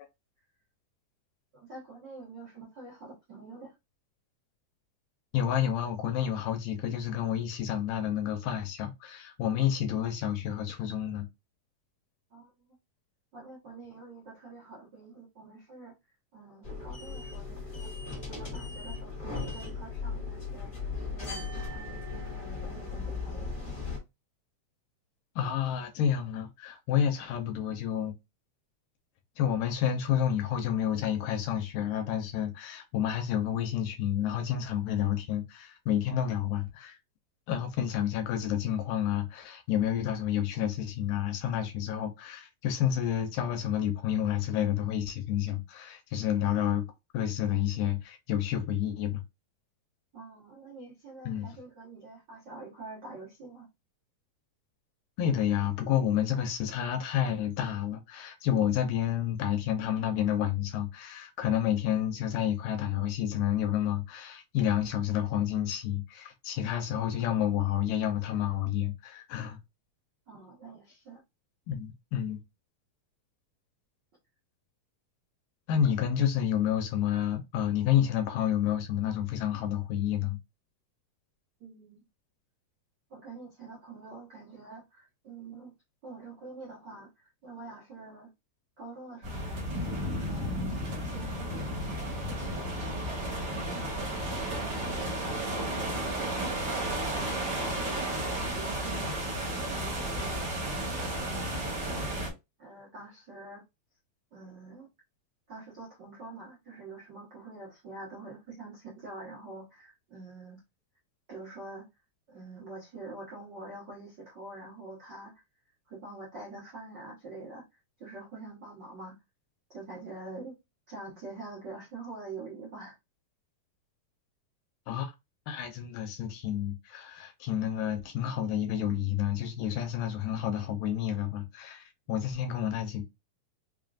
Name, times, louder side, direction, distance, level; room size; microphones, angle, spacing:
voice 1, 1.5-3.7 12.3-12.5 13.3-15.9 16.3-17.9 18.3-20.7 21.1-23.8 50.1-53.7 70.3-71.2 81.6-82.0 83.1-85.7 86.0-87.1 87.4-88.3 88.8-90.5 91.1-91.8 92.3-96.8 97.1-100.4 101.0-102.0 102.6-103.6 104.3-104.9 105.5-110.6 111.3-111.9 112.3-115.3 115.9-117.6 118.0-119.1 119.7-120.6 120.9-122.9, right 3 dB, 75° right, 1.0 m, -46 dB
voice 2, 5.3-11.3 25.4-28.1 29.4-37.0 37.5-46.9 47.1-49.2 51.3-51.5 55.2-69.6 71.7-72.4 75.7-80.4 124.9-125.1 125.5-133.0, left 10 dB, 75° left, 2.2 m, -29 dB
sound 1, 16.6-24.0, left 4 dB, 35° left, 0.7 m, -37 dB
sound 2, 89.2-102.3, right 1 dB, 50° right, 1.3 m, -33 dB
5.4 x 2.4 x 2.4 m
omnidirectional pair, 4.1 m